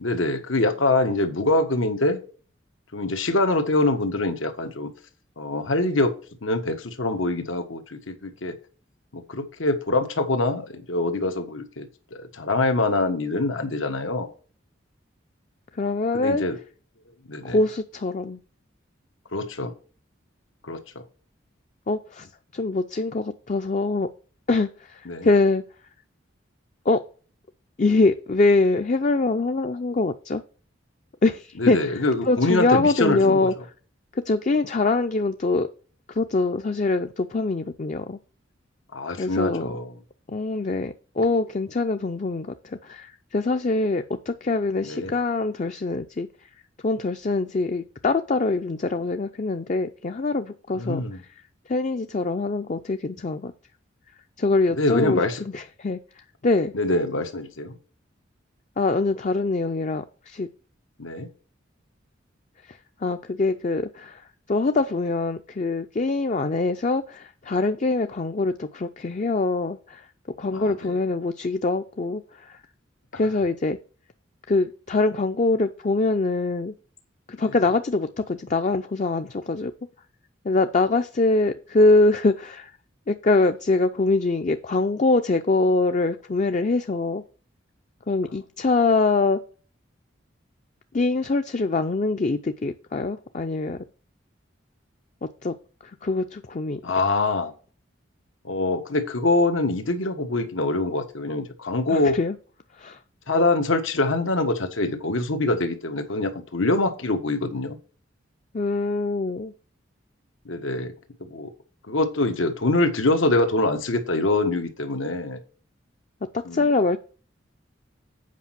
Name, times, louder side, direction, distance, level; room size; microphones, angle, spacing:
voice 1, 0.0-2.2 2.9-4.9 5.4-6.1 6.4-8.5 9.1-14.3 16.1-16.6 17.3-17.6 19.3-19.7 20.6-21.0 25.0-25.3 31.6-33.5 38.9-39.9 44.8-45.2 50.7-51.2 54.7-55.4 56.7-57.8 61.0-61.3 70.5-71.0 77.5-77.6 96.8-97.5 98.4-102.2 103.3-107.8 110.4-110.9 111.3-111.5 111.9-115.4 116.4-116.7, left 2 dB, 90° left, 1.5 m, -24 dB
voice 2, 15.8-16.4 17.4-18.4 21.9-24.1 24.5-25.6 26.9-27.0 27.8-30.4 31.2-33.5 34.3-35.7 36.2-38.2 39.2-39.7 40.3-46.3 46.8-51.0 51.7-53.5 54.4-56.0 56.4-56.7 58.8-60.5 62.7-64.2 64.5-70.1 70.4-72.6 73.1-73.8 74.5-76.7 77.3-79.7 80.4-82.7 83.1-87.2 88.1-89.4 90.9-93.8 95.4-95.5 96.0-96.8 101.9-102.3 102.8-103.0 108.5-109.5 116.5-117.0, left 3 dB, 40° left, 0.5 m, -23 dB
8.3 x 5.3 x 5.8 m
head